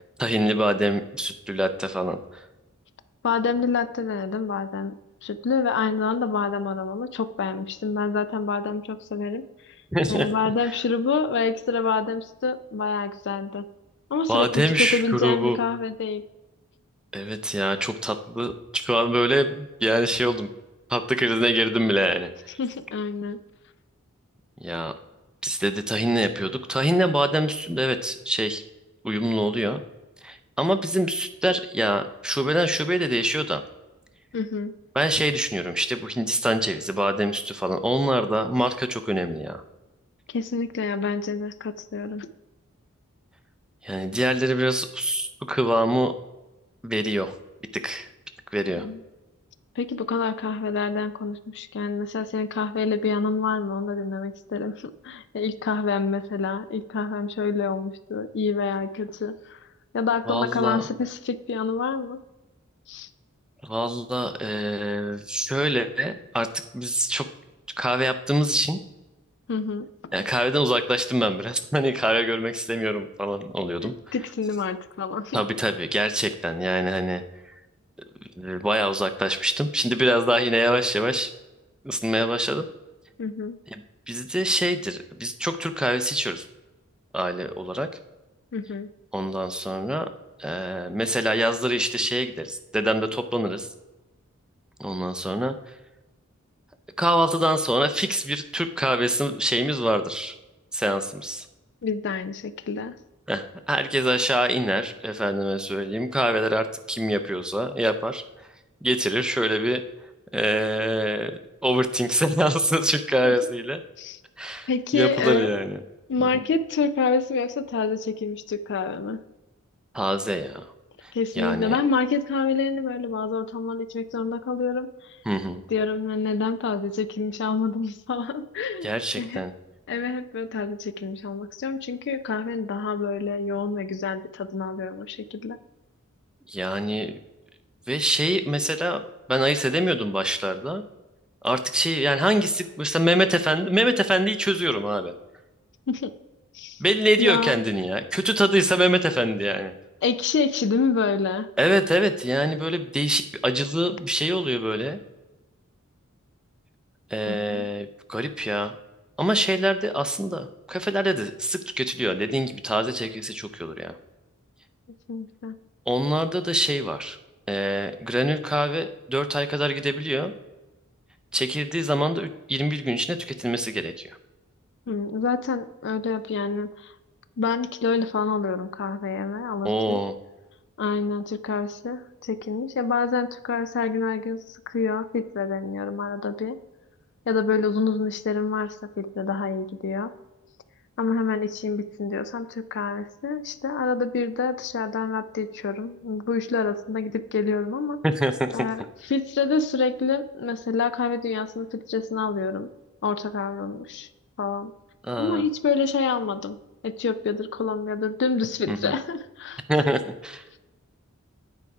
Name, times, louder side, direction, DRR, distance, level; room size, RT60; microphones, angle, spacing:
voice 1, 0.2-2.4 9.9-10.3 14.3-15.6 17.1-20.5 20.9-22.3 24.6-24.9 25.4-28.6 29.0-29.8 30.2-33.6 34.9-39.6 43.8-46.1 46.8-47.3 47.8-48.1 48.5-48.9 60.3-60.8 63.6-66.5 66.7-67.2 67.8-68.8 70.1-73.9 75.3-77.2 78.4-81.3 81.8-82.7 84.1-86.4 87.1-87.9 89.1-90.1 90.4-93.7 94.8-95.6 97.0-100.3 100.7-101.4 103.3-108.2 108.8-109.8 110.3-111.3 111.6-113.8 114.4-115.8 119.9-120.7 121.0-121.8 125.3-125.6 128.8-129.5 136.5-137.1 137.9-139.0 139.3-140.8 141.4-145.1 146.8-149.7 151.6-155.0 157.1-158.7 159.2-164.0 165.9-167.2 167.5-170.3 171.3-174.1 179.6-180.1 198.0-198.7 205.1-205.4 208.7-208.9 209.7-210.4, equal, 5° right, 8 dB, 0.4 m, -24 dB
voice 2, 3.2-5.0 5.2-9.4 10.1-13.7 14.1-16.2 22.6-23.4 34.3-34.7 40.3-42.3 48.8-49.0 49.8-59.6 59.9-62.2 62.9-63.1 69.5-69.9 73.8-75.4 83.2-83.6 88.5-88.9 101.8-102.9 113.2-113.3 114.0-114.2 114.7-115.5 116.1-119.2 121.1-124.9 125.7-128.9 129.2-129.4 129.9-135.6 145.9-146.1 146.5-146.8 147.2-147.6 150.0-151.5 157.3-157.7 165.1-165.6 174.9-176.9 177.4-180.0 180.8-186.6 187.3-190.1 191.0-198.0 198.5-198.8 199.1-202.7 203.0-204.1 204.4-204.7 205.2-206.6 206.8-209.6, left 5 dB, 55° left, 14 dB, 0.4 m, -27 dB
9.3 x 4.7 x 4.7 m, 1.1 s
head